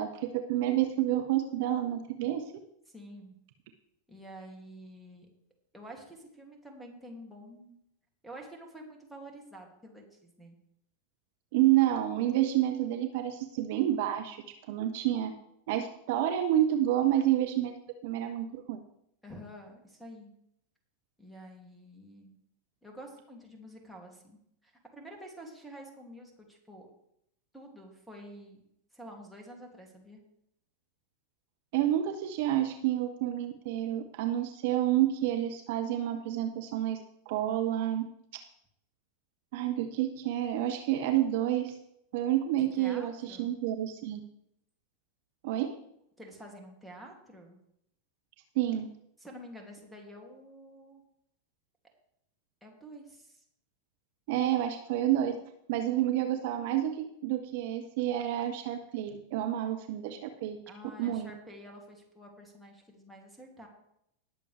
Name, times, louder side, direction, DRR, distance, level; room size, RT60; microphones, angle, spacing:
voice 1, 0.0-2.5 11.5-14.4 14.7-15.3 15.7-17.7 18.0-18.8 31.7-37.0 37.3-38.1 39.5-41.7 42.1-44.2 45.4-45.7 48.6-48.9 54.3-55.4 55.7-60.6 61.0-61.3, right 12 dB, 50° right, 7 dB, 0.9 m, -29 dB
voice 2, 2.9-3.4 4.1-5.3 5.7-7.8 8.2-10.6 19.2-20.3 21.2-22.4 22.8-26.9 27.5-28.6 28.9-30.2 42.6-43.5 46.2-47.6 49.2-51.0 52.6-53.4 60.7-63.7, equal, ahead, -2 dB, 2.6 m, -49 dB
19.5 x 6.9 x 3.4 m, 0.77 s
figure-of-eight pair, 90°, 0 cm